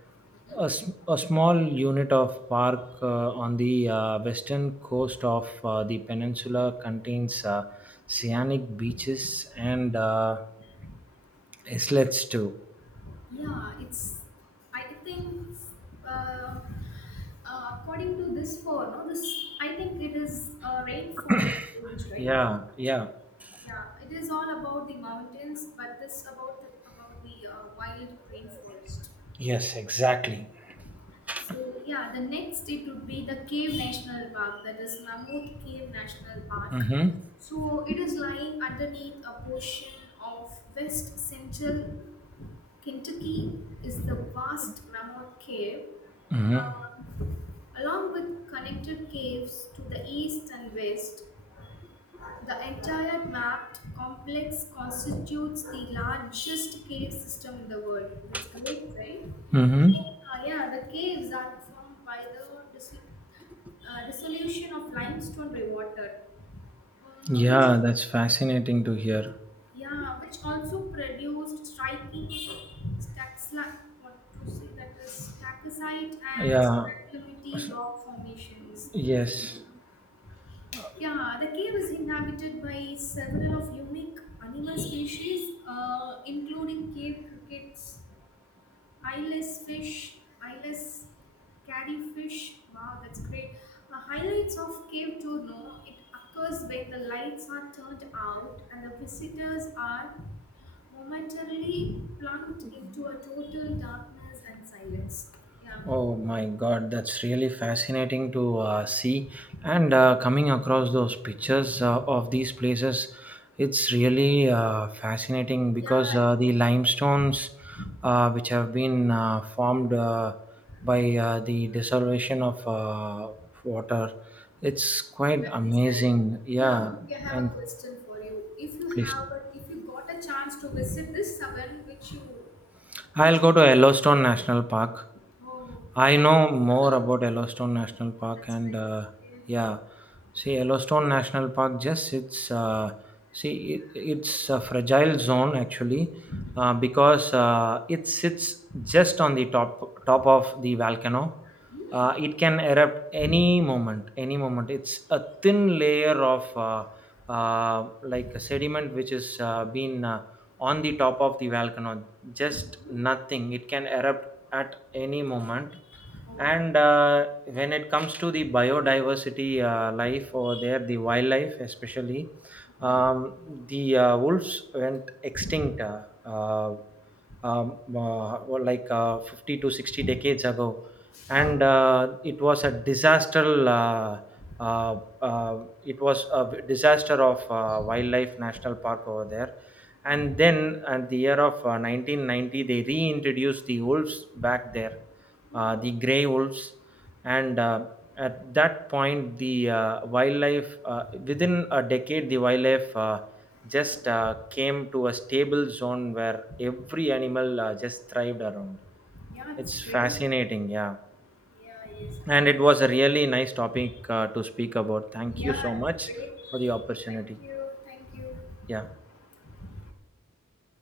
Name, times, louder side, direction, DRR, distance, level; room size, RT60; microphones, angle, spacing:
voice 1, 0.5-10.4 11.7-12.6 21.3-21.7 22.2-23.1 28.5-28.6 29.4-30.5 31.3-31.4 36.7-37.2 37.9-38.0 46.3-46.6 58.3-58.4 59.5-60.0 67.3-69.3 76.4-76.9 77.5-77.7 78.8-79.6 80.7-80.9 102.8-102.9 105.8-120.3 120.8-123.3 123.6-126.9 127.3-127.5 129.0-129.1 132.9-135.0 136.0-139.1 139.5-139.8 140.3-142.9 143.3-146.2 146.6-149.7 150.1-151.3 151.9-156.9 157.3-160.2 160.6-162.6 162.9-164.2 164.5-164.7 164.9-165.7 166.4-176.8 177.4-180.8 181.3-184.2 184.6-189.5 190.0-194.9 195.5-196.7 197.2-197.9 198.2-203.2 203.7-208.8 209.7-211.0 212.3-216.1 216.5-217.4 218.7-218.9, right 1 dB, 5° right, 11 dB, 0.8 m, -25 dB
voice 2, 13.3-14.1 14.7-15.3 16.0-22.4 23.6-26.5 27.0-28.8 31.5-36.9 37.5-40.5 40.8-41.0 41.3-41.9 42.4-42.5 42.9-43.5 43.8-45.8 46.5-47.3 47.7-49.5 49.8-51.0 52.2-57.1 57.4-59.2 59.9-62.6 63.8-66.1 67.0-67.6 69.7-73.7 74.0-74.1 74.3-76.6 76.8-79.1 80.7-84.1 84.4-87.6 89.0-90.1 90.4-90.8 91.7-93.5 93.9-95.8 96.3-100.1 100.9-105.1 105.6-106.0 115.8-116.2 117.2-117.3 117.8-117.9 125.4-126.1 126.6-132.4 133.3-133.4 135.4-136.2 136.8-137.0 138.6-138.8 139.2-139.4 146.3-146.7 148.8-148.9 151.7-152.2 153.2-153.4 158.1-158.3 162.5-162.9 166.1-166.6 170.4-170.7 172.8-173.0 175.4-175.7 180.0-180.1 181.3-181.6 183.1-183.2 190.1-190.4 195.5-195.8 203.9-204.0 209.3-210.2 211.6-212.4 213.8-213.9 215.3-216.8 217.4-218.4, left 2 dB, 85° left, 4 dB, 2.7 m, -35 dB
15.0 x 7.7 x 7.5 m, 0.83 s
head